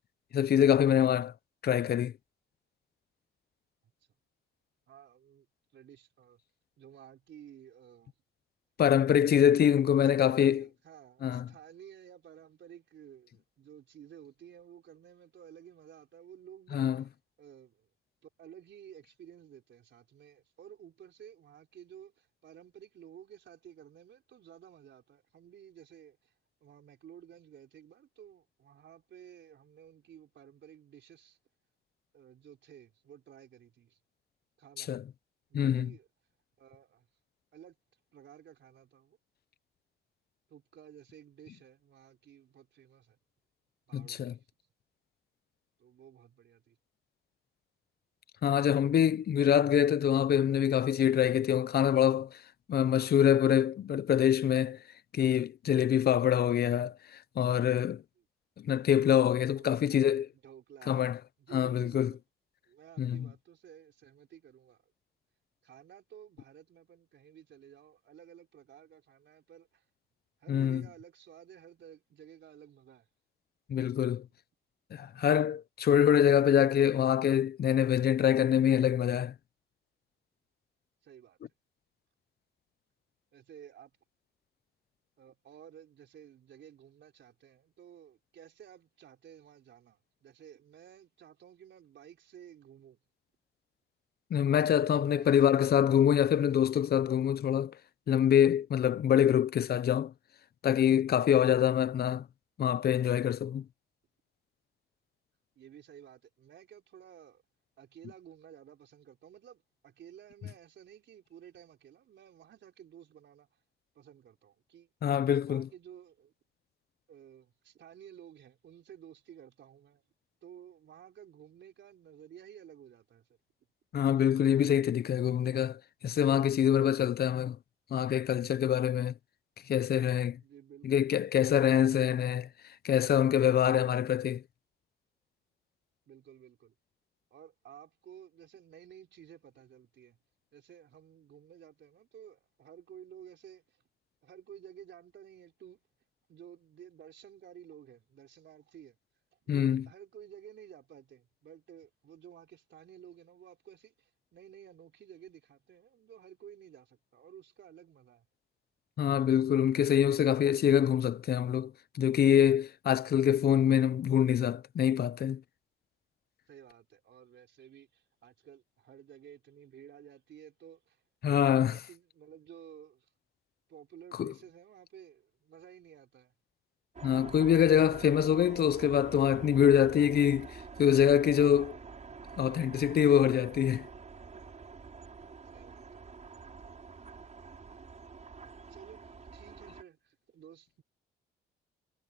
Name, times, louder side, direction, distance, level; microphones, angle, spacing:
voice 1, 0.3-1.3 1.6-2.1 8.8-10.6 11.2-11.5 16.7-17.0 34.8-35.0 35.5-35.9 43.9-44.3 48.4-52.4 52.7-54.8 55.1-56.9 57.4-58.0 58.6-60.3 60.9-61.2 61.5-62.1 63.0-63.2 70.5-70.8 73.7-74.2 74.9-79.3 94.3-97.7 98.1-100.1 100.6-102.2 102.6-103.6 115.0-115.7 123.9-127.6 127.9-129.1 129.7-130.4 130.8-132.4 132.8-134.4 149.5-149.8 159.0-165.4 171.2-171.8 174.2-174.3 177.0-181.8 182.4-183.9, left 9 dB, 50° left, 0.7 m, -25 dB
voice 2, 4.9-5.5 5.7-6.4 6.8-8.2 10.0-17.1 17.4-17.9 18.2-26.3 26.6-31.4 32.1-34.0 34.6-34.9 35.5-36.1 36.6-37.1 37.5-37.8 38.1-39.2 40.5-43.2 43.9-44.5 45.8-46.8 58.2-58.3 59.5-61.1 61.4-62.2 62.7-64.8 65.6-69.9 70.4-73.1 81.0-81.4 83.3-84.0 85.2-93.0 94.8-96.6 105.6-107.4 107.8-113.6 113.9-114.9 115.4-116.3 117.1-120.0 120.4-123.4 130.4-131.2 131.6-132.1 133.6-134.2 136.1-136.7 137.3-140.2 140.5-143.8 144.2-145.9 146.3-149.0 149.3-158.3 166.5-171.3 171.7-173.1 173.7-176.3 185.4-186.0 188.7-190.8, right 9 dB, 65° right, 4.4 m, -53 dB
sound 1, 176.9-189.8, right 5 dB, 35° right, 5.8 m, -47 dB
cardioid pair, 90°, 20 cm